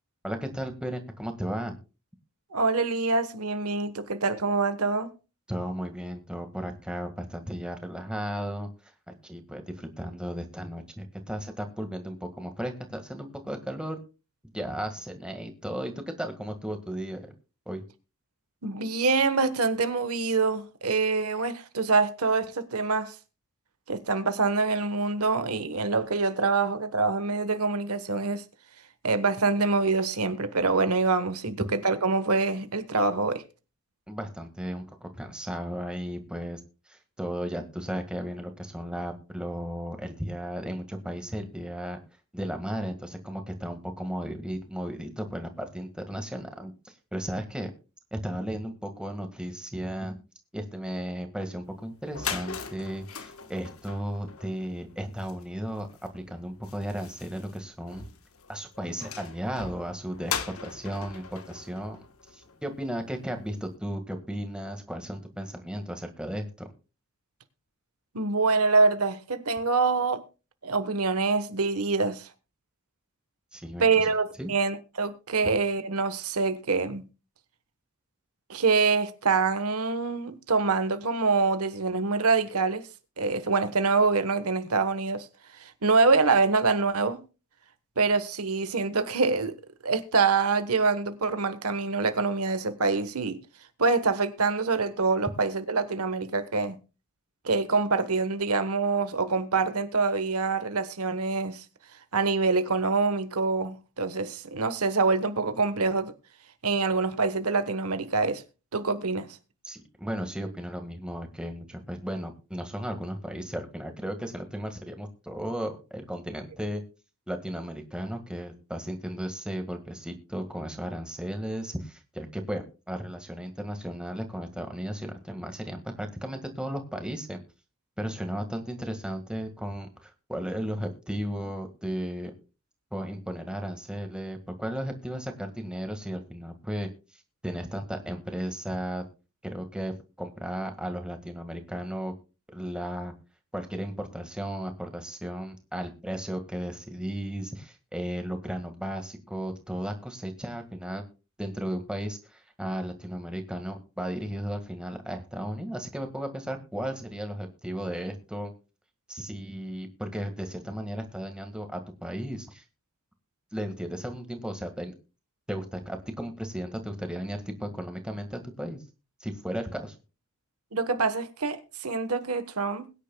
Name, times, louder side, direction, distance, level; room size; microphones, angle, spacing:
voice 1, 0.2-1.8 5.5-8.7 9.2-14.0 14.5-15.9 16.2-17.3 17.7-17.8 34.1-36.6 36.9-42.0 42.3-47.7 48.1-50.2 50.5-55.9 56.1-58.0 58.5-62.0 62.3-66.7 73.5-74.1 74.4-74.5 109.6-116.8 117.3-127.4 128.0-132.3 132.9-136.9 137.4-139.0 139.4-142.1 142.5-143.1 143.5-151.0 151.4-158.5 159.1-162.6 163.5-164.9 165.5-168.8 169.2-170.0, equal, 5° right, 1.8 m, -35 dB
voice 2, 2.5-5.1 18.6-23.1 23.9-28.4 29.0-33.4 68.1-70.2 70.6-72.3 73.8-77.0 78.5-82.8 83.2-85.3 85.6-87.2 88.0-89.6 89.8-93.4 93.8-96.8 97.4-101.6 102.1-106.1 106.6-108.4 108.7-109.3 170.7-172.9, right 4 dB, 80° right, 1.3 m, -25 dB
sound 1, 51.7-51.8 52.0-62.8, left 7 dB, 75° left, 1.3 m, -40 dB
21.5 x 10.0 x 2.3 m
head